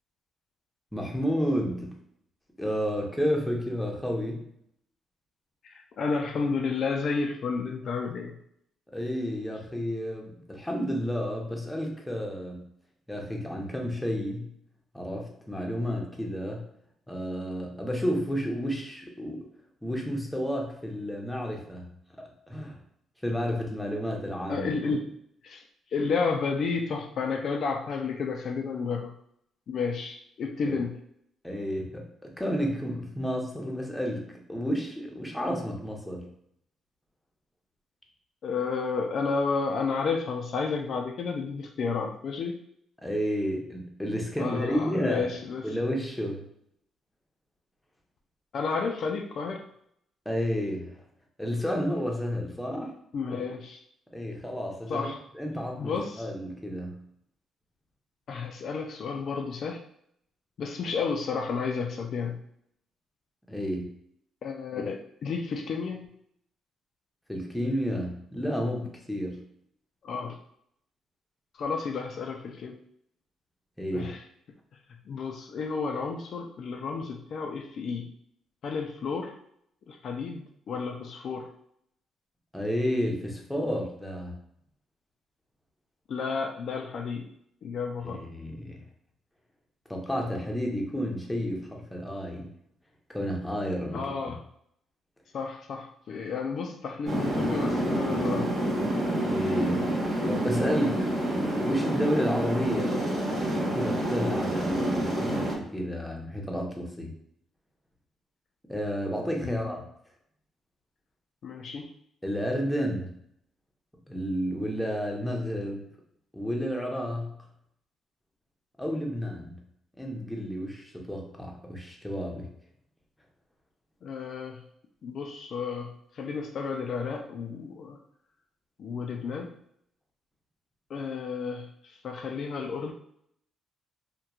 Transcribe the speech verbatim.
محمود، آه كيفك يا خوي؟ أنا الحمد لله زي الفل. أنت عامل إيه؟ اي يا اخي، الحمد لله. بسألك آه، يا اخي عن كم شيء، عرفت معلومات كذا. آه، ابى اشوف وش وش وش مستواك في المعرفة، في معرفة المعلومات آه، العامة. ال- ال- اللعبة دي تحفة، أنا كمان لعبتها قبل كده. خلينا نجرب. ماشي، ابتدي أنت. اي، كونك في مصر بسألك وش وش عاصمة مصر؟ أه أنا أنا عارفها، بس عايزك بعد كده تديني اختيارات. ماشي. اي، آه الاسكندرية ماشي ولا بس. وشو؟ أنا عارفها دي القاهرة. اي، السؤال مرة سهل صح؟ ماشي. اي خلاص، اجل انت صح. انت عطني بص، سؤال كذا. هسألك سؤال برضه سهل، بس مش قوي الصراحة. أنا عايز أكسب يعني. اي، أه ليك في الكيمياء؟ في الكيمياء لا مو بكثير. آه خلاص، يبقى هسألك في الكيمياء. اي، بص، ايه هو العنصر اللي الرمز بتاعه اف اي؟ هل الفلور، الحديد، ولا الفوسفور؟ اي الفسفور ذا. لا، ده الحديد. إجابة غلط. اي، توقعت الحديد يكون شيء في حرف الاي، كونه ايرون وكذا. اه، صح صح. يعني بص، تحليل منطقي بس إجابة غلط. اي، طب بسألك، وش الدولة العربية كذا تطل على المحيط كذا، المحيط الأطلسي؟ أه بعطيك مم. خيارات: ماشي. الأردن، ال- ولا المغرب، ولا العراق، أو لبنان. أنت قل لي وش تتوقع، وش جوابك؟ آه بص، آه خلينا نستبعد العراق و... ولبنان. آه فخليها الأردن.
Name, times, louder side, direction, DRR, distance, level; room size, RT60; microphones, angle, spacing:
voice 1, 0.9-1.9 2.6-4.5 8.9-12.6 13.1-14.5 14.9-16.7 17.1-19.5 19.8-21.9 22.2-22.8 23.2-24.7 30.7-30.8 31.4-36.3 43.0-45.3 45.6-46.4 50.3-50.9 51.4-52.9 54.1-55.1 55.4-57.0 63.5-63.9 67.3-69.4 73.8-74.1 82.5-84.4 88.0-88.8 89.9-92.5 93.1-94.0 99.3-99.9 100.3-103.1 103.3-107.1 108.7-109.8 112.2-113.1 114.1-115.9 116.3-117.4 118.8-119.6 120.0-122.5, equal, 5° left, 0 dB, 0.6 m, -31 dB
voice 2, 5.6-8.4 24.5-25.1 25.4-25.6 25.9-29.1 29.7-31.0 38.4-42.6 44.4-45.8 48.5-49.7 53.1-53.8 54.9-55.2 55.8-56.3 58.3-59.8 60.6-62.4 64.4-66.1 70.0-70.4 71.5-72.8 73.9-74.2 75.1-78.1 78.6-79.4 79.9-81.5 86.1-87.3 87.6-88.3 93.9-94.4 95.3-98.5 109.4-109.7 111.4-111.9 124.0-124.6 125.0-128.0 128.8-129.5 130.9-132.9, left 5 dB, 60° left, 3 dB, 0.3 m, -32 dB
sound 1, 97.1-105.6, right 1 dB, 50° right, 0.9 m, -28 dB
2.9 x 2.1 x 2.3 m, 0.72 s
cardioid pair, 90°, 0 cm